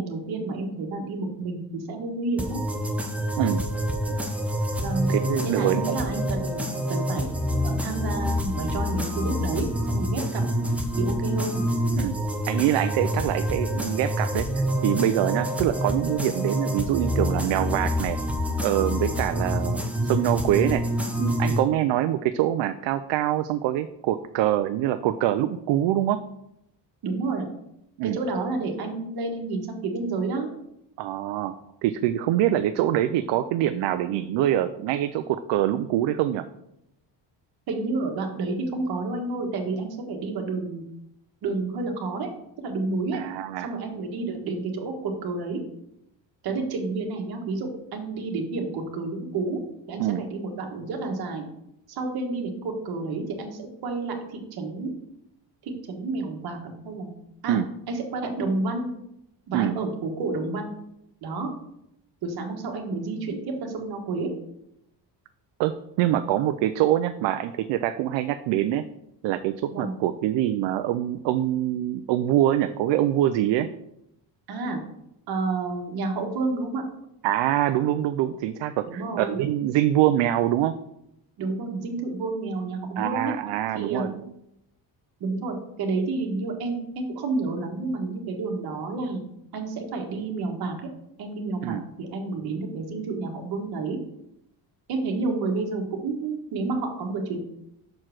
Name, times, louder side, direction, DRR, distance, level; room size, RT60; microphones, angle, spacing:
voice 1, 0.0-2.6 4.8-5.1 5.4-7.3 7.6-10.4 11.0-11.6 27.0-27.4 28.0-30.5 37.7-40.8 41.4-42.3 42.6-43.2 43.6-45.6 46.4-49.6 49.9-51.5 51.9-54.9 55.6-57.1 57.4-57.6 57.9-58.9 59.5-60.7 61.2-61.5 62.2-64.3 69.7-70.0 74.5-74.8 75.3-76.8 78.8-79.4 81.4-83.3 83.7-84.1 85.2-89.2 89.5-90.7 91.2-94.0 94.9-97.4, right 3 dB, 55° right, 3 dB, 1.5 m, -30 dB
sound 1, 2.4-21.6, equal, 5° right, 0.5 m, -27 dB
voice 2, 5.1-6.0 12.0-12.2 12.5-18.2 18.6-20.8 21.2-26.2 28.0-28.2 31.0-31.5 31.8-36.4 43.1-43.7 50.0-50.2 57.5-57.7 59.5-59.7 65.6-68.8 69.2-73.7 77.2-80.7 83.0-84.1 91.6-91.8, right 12 dB, 75° right, 9 dB, 0.5 m, -24 dB
6.4 x 4.7 x 5.8 m, 0.80 s
cardioid pair, 175°, 44 cm